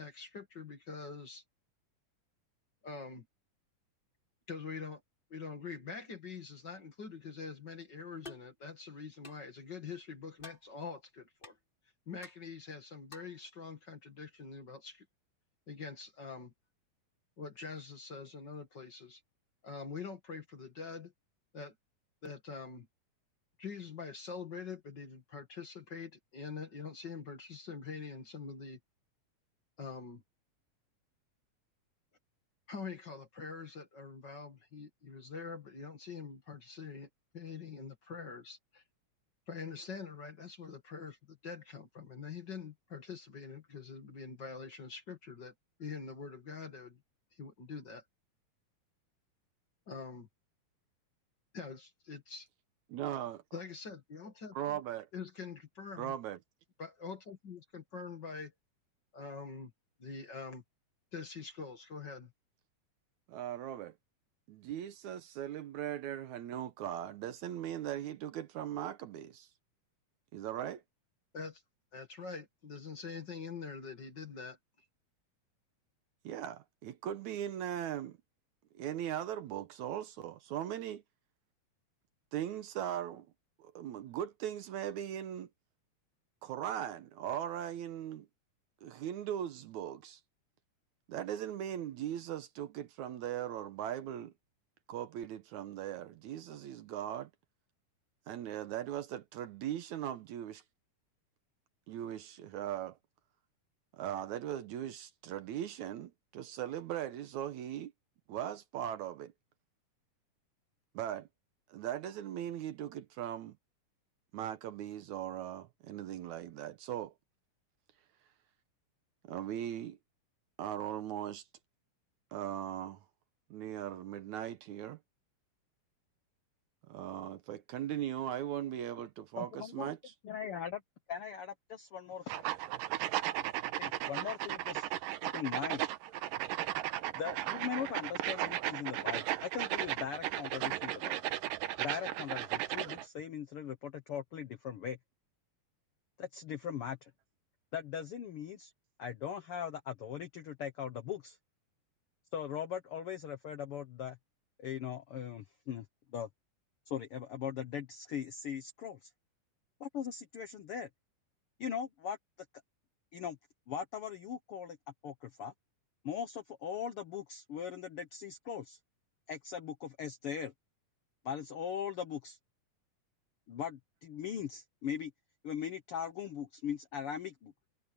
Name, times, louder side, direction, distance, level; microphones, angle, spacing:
voice 1, 0.0-1.4 2.8-3.3 4.5-5.0 5.3-11.6 12.1-15.1 15.7-16.5 17.4-19.2 19.6-21.1 21.5-21.7 22.2-22.9 23.6-28.8 29.8-30.2 32.7-37.1 37.3-38.8 39.5-45.5 45.8-47.0 47.3-48.0 49.9-50.3 51.5-52.5 53.5-54.8 55.1-56.1 56.8-58.5 59.1-59.7 60.0-60.6 61.1-62.3 71.3-71.6 71.9-74.6, left 5 dB, 40° left, 2.1 m, -45 dB
sound 1, 8.2-8.5 9.2-9.4 10.4-10.6 11.4-11.5 12.2-12.4 13.1-13.4, left 3 dB, 15° left, 4.9 m, -50 dB
voice 2, 52.9-53.4 54.6-55.1 56.0-56.4 63.3-64.0 64.5-69.5 70.3-70.8 76.2-78.2 78.7-81.0 82.3-83.3 83.6-85.5 86.4-88.3 88.8-90.2 91.1-94.3 94.9-97.3 98.3-100.6 101.9-103.0 103.9-107.9 108.3-109.3 110.9-111.3 111.7-113.6 114.3-117.1 119.2-120.0 120.6-121.5 122.3-123.0 123.5-125.0 126.9-130.1, right 11 dB, 70° right, 2.1 m, -39 dB
voice 3, 129.4-129.9 130.2-130.8 131.1-132.4 133.8-134.9 135.2-135.8 137.1-141.3 141.8-145.0 146.2-147.1 147.7-148.7 149.0-151.4 152.3-154.2 154.6-155.9 156.1-156.3 156.9-159.1 159.8-160.9 161.6-162.2 163.1-163.4 163.7-164.8 165.0-165.5 166.0-168.8 169.3-170.5 171.2-172.4 173.5-175.1 175.4-177.5, left 8 dB, 80° left, 1.2 m, -40 dB
sound 2, 132.3-143.0, right 13 dB, 90° right, 2.6 m, -35 dB
omnidirectional pair, 3.8 m